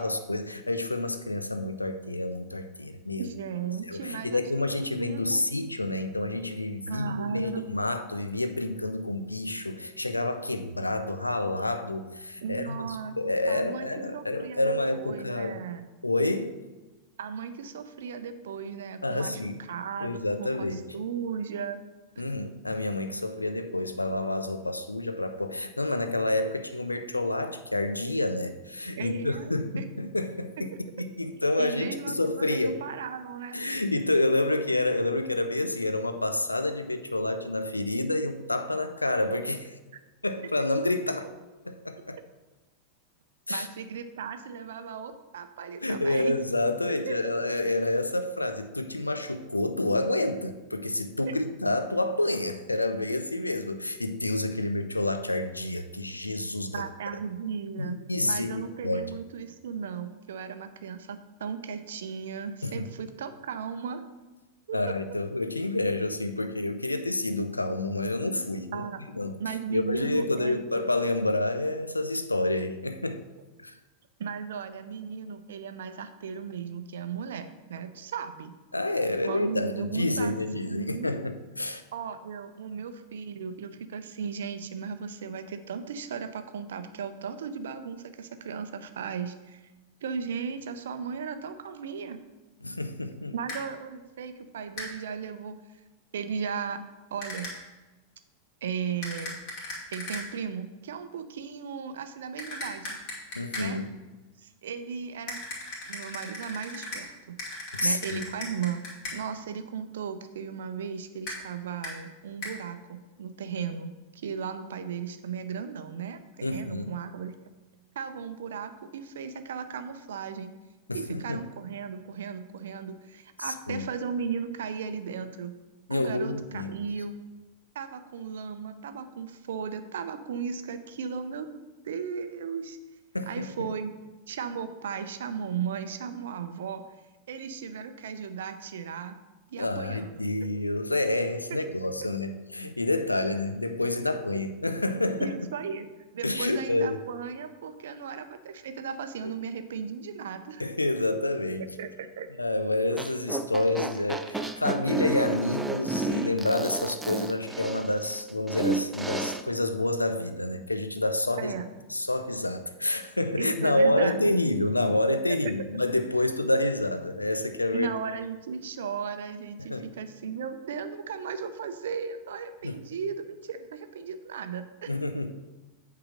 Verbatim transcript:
Aquelas coisas. A gente foi umas criança muito arteira, muito arteira. Meu Deus do céu. Gente, mas E como a assim gente vem do mesmo. sítio, né? Então a gente vivia no meio do Ah, mato, vivia brincando com bicho, chegava quebrado, ralado. É, nossa, a mãe que é, sofria era uma depois, época. né? Oi? A mãe que sofria depois, né? Com Ah, sim, machucado, com roupa exatamente. suja. Uhum. A minha mãe que sofria depois para lavar as roupas sujas, para pôr. Não, mas naquela época tinha um mertiolate que ardia, né? Então, É, então a e gente mesmo que assim vocês não sofria. paravam, né? Então eu lembro que era, eu lembro que era bem assim, era uma passada de mertiolate na ferida e um tapa na cara, porque para não gritar. Mas se gritasse, levava outro tapa ali É, também. exatamente, era, era essa a frase. Tu te machucou, tu aguenta, porque se tu gritar, tu apanha. Era bem assim mesmo. E Deus, aquele mertiolate ardia, que Jesus meu A pai. Ardina. Mas eu não peguei Misericórdia. muito isso, não, que eu era uma criança tão quietinha, sempre fui tão calma. Ah, então eu tinha inveja, assim, porque eu queria ter sido calmo, mas eu não fui. Ah, mas, E hoje, menino, quando eu eu. paro pra lembrar, é essas histórias aí. Mas olha, menino, ele é mais arteiro mesmo que a mulher, né? Tu sabe? Ah, é, é Quando o verdade. menino tá Dizem, né? Dizem. assim. Ó, eu, o meu filho, eu fico assim, gente, mas você vai ter tanta história pra contar, porque é o tanto de bagunça que essa criança faz. Que eu, gente, a sua mãe era tão calminha. Mas eu, eu sei que o pai dele já levou, ele já, olha, é, ele tem um primo que é um pouquinho assim da mesma idade, né? Uhum. Ele era, meu marido é mais esperto, né? Ele com a irmã. Nossa, ele contou que teve uma vez que eles cavaram um buraco no terreno, que lá no pai deles também é grandão, né? Terreno com Uhum. árvore. Cavou um buraco e fez aquela camuflagem. E ficaram correndo, correndo, correndo, até Sim. fazer o menino cair ali dentro. O garoto Oh, caiu, tava com lama, tava com folha, tava com isso, com aquilo, oh, meu Deus! Aí foi, chamou pai, chamou mãe, chamou avó, eles tiveram que ajudar a tirar e ai, apanhando. Deus. É, é esse negócio, né? E detalhe, né? Depois ainda apanha. Isso aí. Depois ainda apanha porque não era pra ter feito. Eu tava assim, eu não me arrependi de nada. Exatamente. Ah, mas essas histórias, né? Família, família, lembrar dessas coisas, acho que é uma das, uma das, das coisas boas da vida, né? Que a gente dá só risada, É, só risada. isso é Na hora é verdade. terrível, na hora é terrível, mas depois tu dá risada. Essa que é a Na hora verdade. a gente chora, a gente fica assim, meu Deus, nunca mais vou fazer, eu tô arrependido. Mentira, não tô arrependido nada.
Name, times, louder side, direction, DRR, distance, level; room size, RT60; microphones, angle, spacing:
voice 1, 0.0-3.3 3.9-15.6 16.0-16.5 19.0-19.6 20.0-20.8 22.2-30.7 31.0-32.8 33.5-39.7 40.2-41.3 41.7-42.2 43.5-43.7 45.8-56.8 57.8-59.1 62.6-62.9 64.7-68.9 69.1-69.4 69.7-73.2 73.6-73.7 78.7-81.8 92.6-93.3 103.4-103.9 107.7-108.2 116.4-116.9 120.9-121.4 123.4-123.8 125.9-126.7 133.1-133.7 139.6-145.4 146.2-147.0 150.6-151.7 152.4-161.5 161.9-167.9 169.6-169.9 172.6-172.8 174.9-175.3, left 2 dB, 85° left, 9 dB, 0.5 m, -28 dB
voice 2, 3.2-5.4 6.9-7.7 12.4-13.2 13.5-13.9 14.1-15.8 17.2-21.8 29.0-29.8 30.6-30.7 31.6-33.6 42.1-42.2 43.5-46.3 47.1-47.4 51.2-51.3 56.7-64.0 64.7-64.8 68.7-69.0 69.4-70.6 74.2-78.5 79.2-80.3 80.7-81.3 81.9-89.6 90.0-92.2 93.3-95.6 96.1-96.8 97.1-97.5 98.6-99.4 99.9-102.9 103.6-103.8 104.4-105.4 105.9-107.4 107.8-108.8 109.1-117.3 118.0-120.5 120.9-125.5 125.9-127.2 127.7-131.5 131.8-132.8 133.3-133.9 134.3-136.8 137.3-139.2 139.5-140.2 141.5-141.9 145.2-145.9 146.1-150.7 151.8-152.3 161.4-161.7 163.4-164.2 165.3-165.5 167.7-175.0, right 6 dB, 60° right, 9 dB, 0.6 m, -36 dB
sound 1, 93.5-93.6 94.8-94.9 97.2-97.6 99.0-100.2 102.4-103.7 105.3-107.0 107.4-109.2 111.3-111.4 111.8-112.0 112.4-112.5, left 2 dB, 45° left, 2.8 m, -37 dB
sound 2, 152.9-159.4, right 3 dB, 5° right, 0.5 m, -32 dB
8.6 x 3.9 x 6.4 m, 1.2 s
figure-of-eight pair, 90°, 0 cm